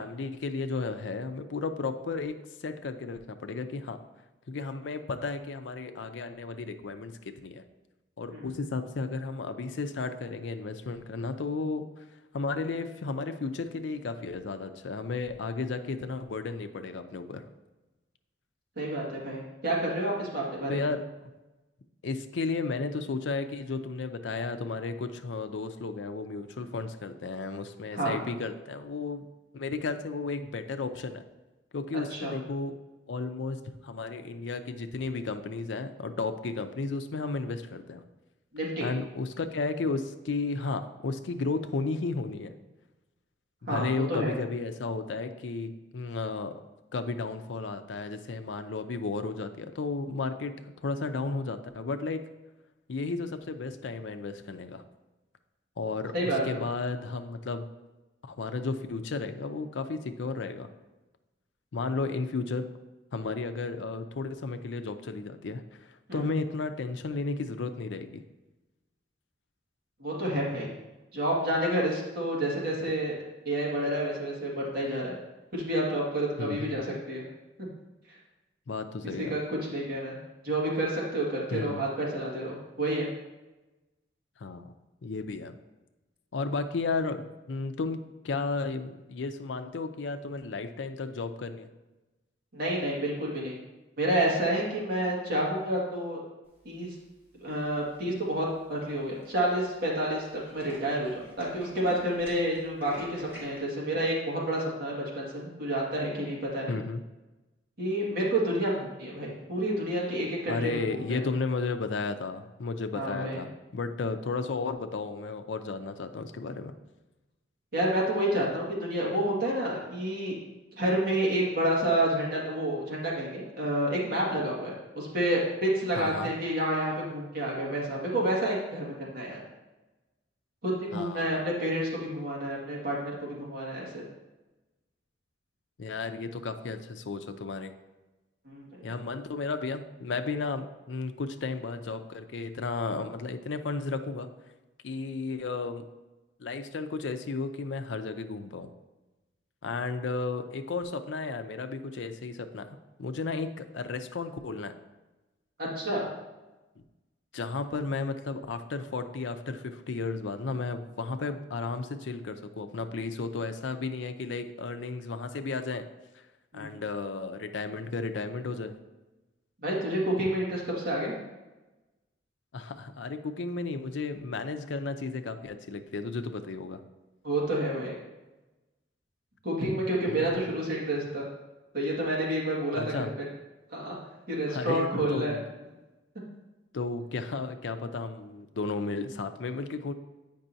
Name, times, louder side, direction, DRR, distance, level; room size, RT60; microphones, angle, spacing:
voice 1, 0.0-2.4 2.6-4.0 4.5-7.6 8.2-11.9 12.3-17.5 20.7-21.3 22.0-29.3 29.5-31.2 31.7-32.8 33.1-38.0 38.8-42.5 43.7-46.5 46.9-50.5 50.8-52.2 52.9-54.8 55.8-56.1 56.4-57.7 58.2-60.7 61.7-62.7 63.1-65.6 66.1-68.2 76.4-76.8 78.7-79.4 81.5-81.8 84.4-84.7 85.0-85.6 86.3-91.7 106.7-107.0 110.5-116.7 126.0-126.3 130.9-131.4 135.8-137.7 138.8-144.3 144.8-145.8 146.4-148.7 149.6-154.7 157.3-165.9 166.5-168.8 172.5-176.8 180.1-180.3 182.7-183.1 184.5-185.4 186.7-189.9, left 4 dB, 90° left, 9 dB, 0.5 m, -33 dB
voice 2, 18.8-20.9 27.9-28.2 32.1-32.3 38.5-38.9 43.7-44.3 56.1-56.6 66.1-66.2 70.0-70.7 71.1-73.1 73.5-75.2 75.5-77.2 77.6-77.7 79.2-80.2 80.4-83.1 92.5-93.6 94.0-96.2 96.7-96.9 97.4-101.1 101.4-106.8 107.8-111.3 112.9-113.4 117.7-120.4 120.8-129.4 130.6-134.0 138.5-138.7 155.8-156.1 166.5-166.7 169.6-171.2 177.2-177.9 179.4-181.3 181.7-183.3 183.7-184.0 184.3-185.4, right 1 dB, 55° right, -5 dB, 1.8 m, -29 dB
Tools, 97.5-97.9 98.6-98.7 98.9-99.0 99.2-99.4 99.7-99.8 100.1-103.6, equal, 10° right, 1.9 m, -47 dB
8.8 x 5.3 x 2.7 m, 1.1 s
head